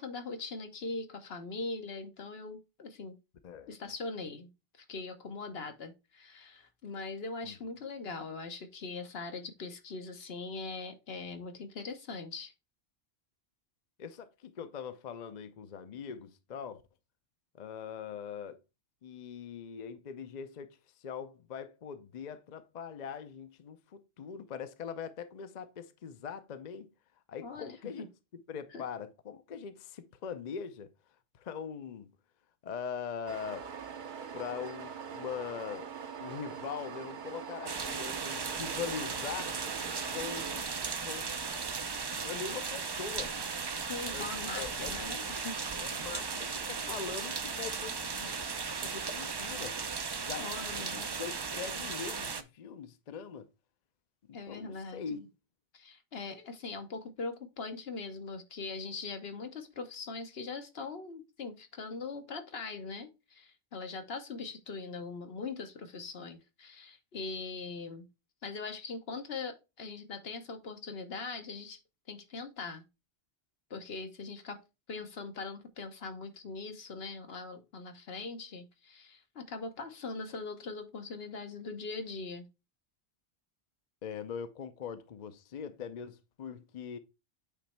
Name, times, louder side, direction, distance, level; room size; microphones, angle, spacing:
voice 1, 0.0-3.1 3.7-4.5 4.8-12.5 27.4-27.7 28.7-28.8 43.9-45.6 50.4-51.1 54.3-55.3 55.7-68.1 68.4-71.8 72.1-72.8 73.7-74.6 74.9-82.5, left 4 dB, 75° left, 1.3 m, -41 dB
voice 2, 3.4-3.7 7.4-7.5 14.0-16.8 17.5-18.6 19.0-26.9 27.3-28.1 28.5-30.9 31.4-32.1 32.6-33.7 34.3-35.9 36.2-39.5 40.1-40.7 41.0-41.4 42.1-43.3 44.1-44.3 44.5-45.0 45.7-48.5 48.8-49.8 50.2-50.5 51.2-53.5 54.3-55.3 84.0-87.0, left 7 dB, 50° left, 0.7 m, -42 dB
sound 1, 33.3-40.6, right 7 dB, 55° right, 0.9 m, -43 dB
sound 2, 37.7-52.4, right 5 dB, 35° right, 0.4 m, -36 dB
8.4 x 3.1 x 4.3 m
omnidirectional pair, 1.0 m